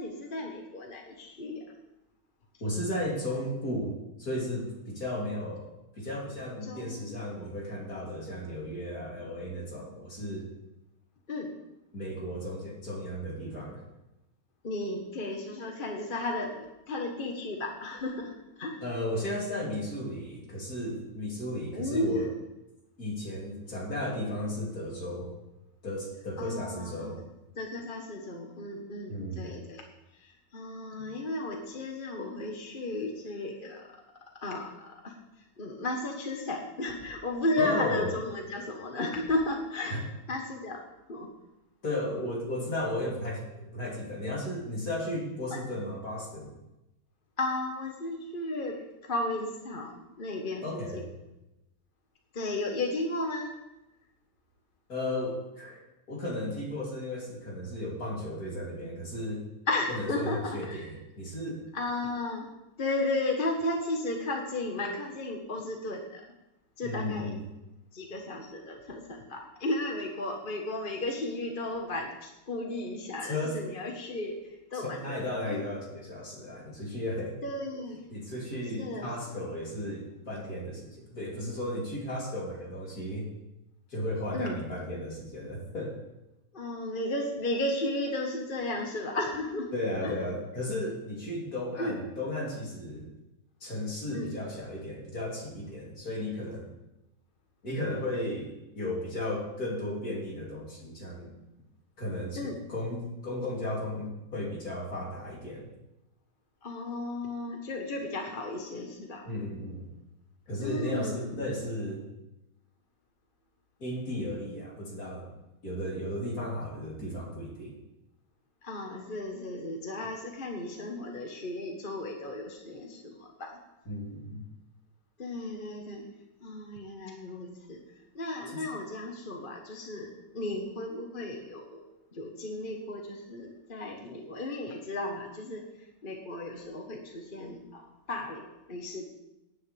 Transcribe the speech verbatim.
你是在美国哪一区啊？我是在中部，所以是比较没有，比较像电视上你会看到的，像纽约啊、L A 那种。我是嗯，美国中间中央的地方。你可以说说看，就是它的它的地区吧。呃，我现在是在密苏里，可是密苏里，可是我以前长大的地方是德州，德德克萨斯州。哦、德克萨斯州，嗯嗯，嗯对对。嗯，因为我接着我会去这个呃 Massachusetts， 我不知道它的中文叫什么呢？它是叫嗯。对，我我知道，我也不太不太记得。你要是你是要去波士顿吗 ？Boston？ 啊、呃，我是去 Provincetown 那边附近。Okay. 对，有有听过吗？呃。我可能听过，是因为是可能是有棒球队在那边，可是不能说很确定。你是？啊，对对对，它它其实靠近，蛮靠近波士顿的，就大概几个小时的车程吧。因为美国美国每个区域都蛮孤立一下，就是你要去都蛮。哪里到哪里都要几个小时啊？你出去也很。对。你出去 Costco 也是半天的时间，对，不是说你去 Costco 买个东西。就会花掉你半天的时间了。哦，每个每个区域都是这样，是吧？对啊，对啊。可是你去东岸，东岸其实城市比较小一点，比较挤一点，所以你可能你可能会有比较更多便利的东西，像可能公公共交通会比较发达一点。哦，就就比较好一些，是吧？嗯嗯。可是那要是那是。因地而异啊，不知道有的有的地方好，有的地方不一定。啊、哦，是是是，主要还是看你生活的区域周围都有些什么吧。嗯。对对对，哦，原来如此。那那我这样说吧，就是你会不会有有经历过，就是在美国，因为你也知道嘛，就是美国有时候会出现啊、呃、霸凌，类似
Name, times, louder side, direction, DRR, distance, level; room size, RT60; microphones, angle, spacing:
voice 1, 0.0-1.6 6.6-7.5 11.3-11.6 14.6-18.8 21.7-22.3 26.4-27.2 27.6-29.8 30.1-33.9 34.4-40.8 41.1-41.3 45.5-45.6 47.4-51.0 52.3-53.5 59.7-60.9 61.7-62.5 62.8-66.2 66.8-67.3 67.9-75.2 75.4-75.6 77.4-78.1 78.8-79.3 84.3-84.6 86.5-89.7 90.0-90.2 91.8-92.0 94.1-94.3 102.4-102.6 106.6-109.2 110.6-111.2 118.6-123.6 125.2-126.1 126.4-127.8 128.1-131.8 132.1-139.0, left 2 dB, 35° left, 1 dB, 1.3 m, -34 dB
voice 2, 2.6-5.7 6.0-10.5 11.9-13.8 18.8-22.2 23.0-25.3 25.8-27.2 29.1-29.5 37.6-38.1 39.9-40.0 41.8-46.5 50.6-51.1 54.9-55.8 56.1-59.4 59.9-61.6 66.8-67.4 73.2-73.6 74.7-77.4 78.1-83.3 83.9-86.0 89.7-93.1 93.6-96.7 97.6-98.5 98.7-101.3 102.0-105.7 109.2-109.9 110.5-112.0 113.8-115.3 115.6-117.8 123.9-124.4, left 1 dB, 55° left, -4 dB, 3.7 m, -34 dB
18.5 x 9.4 x 3.4 m, 0.95 s
omnidirectional pair, 1.9 m